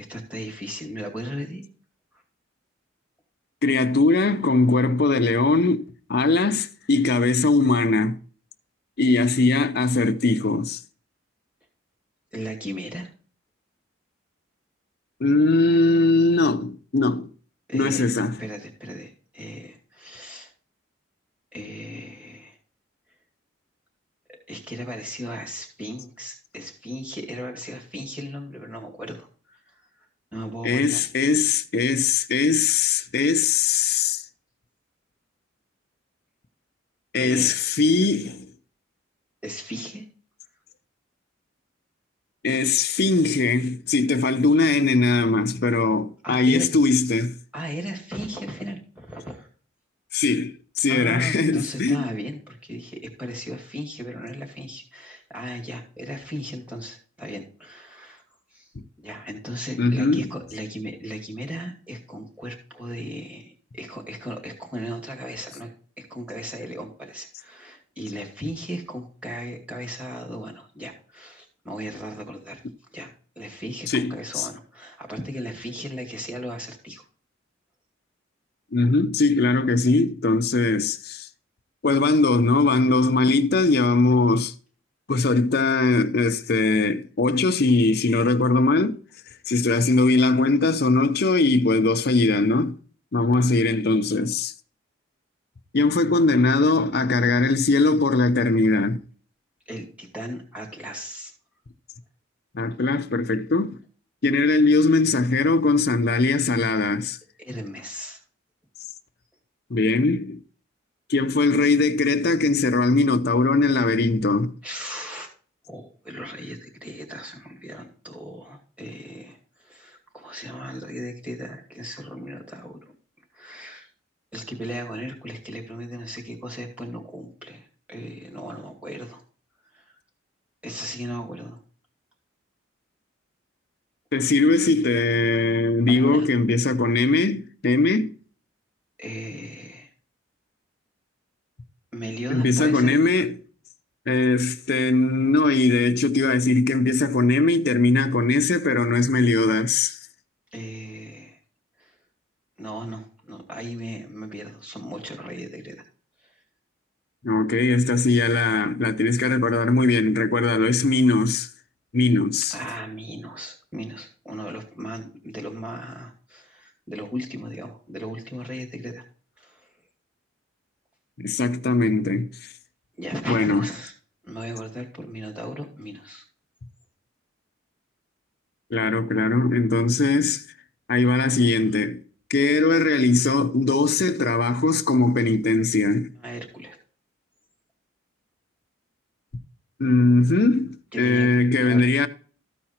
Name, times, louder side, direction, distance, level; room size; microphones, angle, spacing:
voice 1, 0.0-1.6 2.1-2.2 12.3-13.1 17.7-18.1 18.4-20.5 21.5-22.6 24.5-31.0 37.2-37.5 39.4-40.1 46.2-46.7 47.5-49.5 50.9-58.2 58.5-58.7 59.0-72.6 72.9-77.0 99.7-101.3 107.4-108.2 114.6-115.3 115.7-122.9 123.3-123.9 124.3-129.2 129.7-130.0 130.6-131.6 135.9-136.3 139.0-139.9 141.9-143.0 150.5-151.4 151.8-152.0 152.6-155.9 156.2-156.4 162.5-169.0 169.4-169.7 173.0-173.9 174.2-176.2 181.7-181.8 186.2-186.8 190.9-191.3 191.6-191.9, equal, 5° right, 2.2 m, -36 dB
voice 2, 3.6-5.8 6.1-8.2 9.0-10.8 15.2-17.3 17.7-18.3 30.6-34.2 37.1-38.5 42.4-47.3 50.1-52.0 59.8-60.3 73.9-74.5 78.7-81.3 81.8-84.5 85.1-89.0 89.5-92.8 93.1-94.5 95.7-99.0 102.5-103.8 104.2-107.2 109.7-110.4 111.1-114.5 134.1-138.1 142.3-143.3 144.1-150.0 157.2-161.5 161.9-162.5 171.2-172.3 173.3-173.7 178.7-180.4 180.9-182.0 182.3-186.1 189.8-192.1, left 3 dB, 55° left, 0.6 m, -20 dB
14.0 x 4.8 x 4.3 m
head